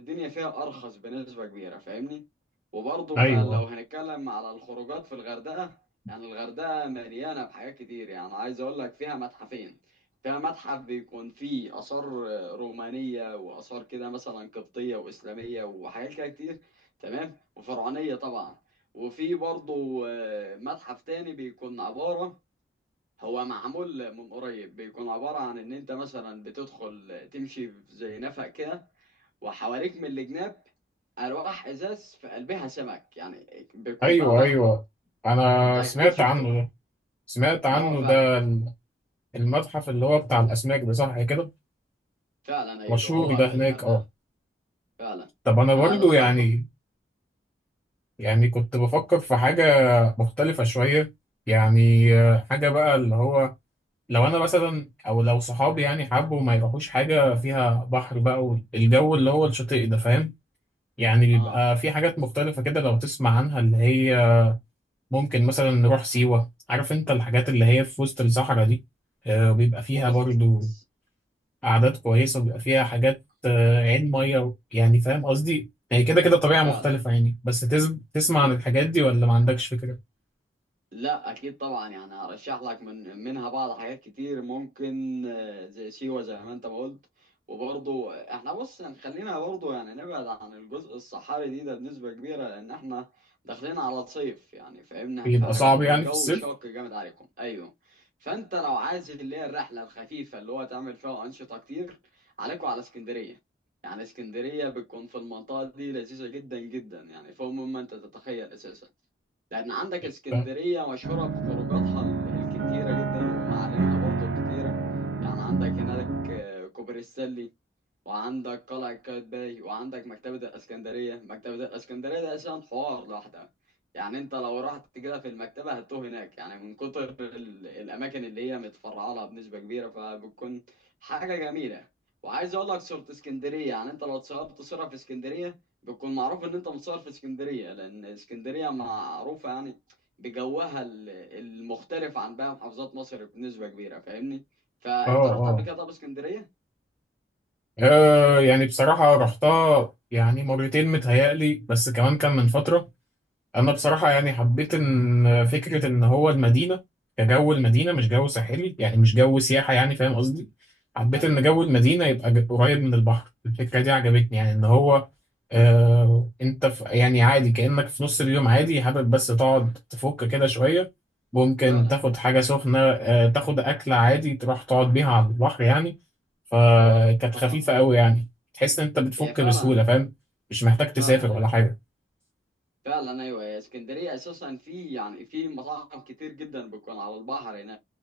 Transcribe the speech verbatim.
الدنيا فيها ارخص بنسبه كبيره، فاهمني؟ وبرضه لو ايوه. هنتكلم على الخروجات في الغردقه، يعني الغردقه مليانه بحاجات كتير. يعني عايز اقول لك فيها متحفين. فيها متحف بيكون فيه اثار رومانيه واثار كده مثلا قبطيه واسلاميه وحاجات كده كتير، تمام، وفرعونيه طبعا. وفي برضه آه، متحف تاني بيكون عباره، هو معمول من قريب، بيكون عبارة عن إن أنت مثلا بتدخل تمشي في زي نفق كده، وحواليك من الجناب ألواح إزاز في قلبها سمك، يعني بيكون بقى ايوه ضخمة. ايوه، أنت انا أكيد سمعت عنه شفته. ده. سمعت أه عنه فعلا. ده. المتحف اللي هو بتاع الاسماك ده، صح كده؟ فعلا أيوه، مشهور هو ده في هناك، الغردقة. اه. فعلا. طب انا أنا برضو رحت. يعني يعني كنت بفكر في حاجة مختلفة شوية. يعني آه، حاجة بقى اللي هو، لو انا مثلا او لو صحابي يعني حبوا ما يروحوش حاجة فيها بحر بقى والجو اللي هو الشاطئ ده، فاهم؟ يعني أه. بيبقى في حاجات مختلفة كده لو تسمع عنها، اللي هي ممكن مثلا نروح سيوة. عارف انت الحاجات اللي هي في وسط الصحراء دي؟ آه، بيبقى فيها بص. برضو قعدات كويسة، وبيبقى فيها حاجات آه، عين مية، يعني فاهم قصدي؟ يعني كده كده طبيعة فعلا. مختلفة يعني، بس تز- تسمع عن الحاجات دي ولا ما عندكش فكرة؟ لا اكيد طبعا، يعني هرشح لك من منها بعض حاجات كتير ممكن، آه، زي سيوه زي ما انت ما قلت. وبرضه احنا بص خلينا برضه يعني نبعد عن الجزء الصحاري دي ده بنسبه كبيره، لان احنا داخلين على الصيف يعني، فاهمنا؟ بيبقى صعب فهيكون يعني في الجو الصيف. شاق جامد عليكم، ايوه. فانت لو عايز اللي هي الرحله الخفيفه اللي هو تعمل فيها انشطه كتير، عليكم على اسكندريه. يعني اسكندريه بتكون في المنطقه دي لذيذه جدا جدا، يعني فوق مما انت تتخيل اساسا. لأن عندك اسكندرية مشهورة بخروجاتها ال- الكتيرة جدا ومعالمها برضو الكتيرة. يعني عندك هناك آه، كوبري السلي، وعندك قلعة قايتباي، وعندك مكتبة الإسكندرية. مكتبة الإسكندرية ده أساسا حوار لوحدها. يعني أنت لو رحت كده في المكتبة هتوه هناك، يعني من كتر ال- الأماكن اللي هي متفرعة لها بنسبة كبيرة، فبتكون حاجة جميلة. وعايز أقول لك صورة اسكندرية، يعني أنت لو اتصورت صورة في اسكندرية بتكون معروف ان انت متصور في اسكندريه، لان اسكندريه معروفه يعني بجوها ال- المختلف عن باقي محافظات مصر بنسبه كبيره، فاهمني؟ اه فانت رحت قبل اه. كده طب اسكندريه؟ آه، يعني بصراحة رحتها يعني مرتين متهيألي، بس كمان كان من فترة. أنا بصراحة يعني حبيت إن فكرة إن هو المدينة، كجو المدينة مش جو ساحلي، يعني مش جو سياحة، يعني فاهم قصدي؟ حبيت إن ايوه. جو المدينة يبقى ج- قريب من البحر. الفكرة دي عجبتني، يعني إن هو آه أنت في يعني عادي كأنك في نص اليوم عادي، حابب بس تقعد تفك كده شوية، ممكن فعلا. تاخد حاجة سخنة، آه تاخد أكلة عادي تروح تقعد بيها على البحر يعني. اه فكانت حصل. خفيفة قوي يعني، تحس إن أنت هي بتفك بسهولة، فعلا. فاهم؟ مش محتاج تسافر فعلا ولا ايوه. حاجة. فعلا ايوه، هي اسكندريه اساسا في يعني في مطاعم كتير جدا بتكون على البحر هناك.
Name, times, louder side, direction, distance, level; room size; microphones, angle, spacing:
voice 1, 0.0-2.2 2.7-5.7 6.1-9.7 10.2-16.6 17.0-18.6 18.9-22.3 23.2-28.8 29.4-30.6 31.2-34.7 35.6-36.5 37.7-38.3 42.4-44.0 45.0-45.3 45.7-46.3 61.3-61.6 69.9-70.2 70.7-70.8 76.6-76.9 78.4-78.5 80.9-87.0 87.5-93.1 93.4-102.0 102.4-103.4 103.8-108.8 109.5-114.7 115.2-117.5 118.0-123.5 123.9-130.6 131.0-131.9 132.2-135.5 135.8-139.8 140.2-144.4 144.8-146.5 161.1-161.4 171.7-171.9 176.8-177.0 177.3-177.6 179.2-179.8 181.0-181.4 182.8-187.8, right 1 dB, 45° right, 1.5 m, -34 dB
voice 2, 3.2-3.6 34.0-34.8 35.2-36.6 37.3-38.7 39.3-41.5 42.9-44.0 45.5-46.6 48.2-51.1 51.5-53.5 54.1-60.3 61.0-64.6 65.1-68.8 69.2-70.7 71.6-73.2 73.4-75.6 75.9-79.9 95.2-96.4 110.3-110.4 145.1-145.6 147.8-152.8 153.5-156.8 157.2-160.5 160.9-165.1 165.5-170.9 171.3-175.9 176.5-178.2 178.6-180.1 180.5-181.7, equal, 5° left, 0.7 m, -21 dB
sound 1, 111.0-116.4, right 4 dB, 70° right, 0.4 m, -28 dB
3.0 x 2.7 x 2.3 m
head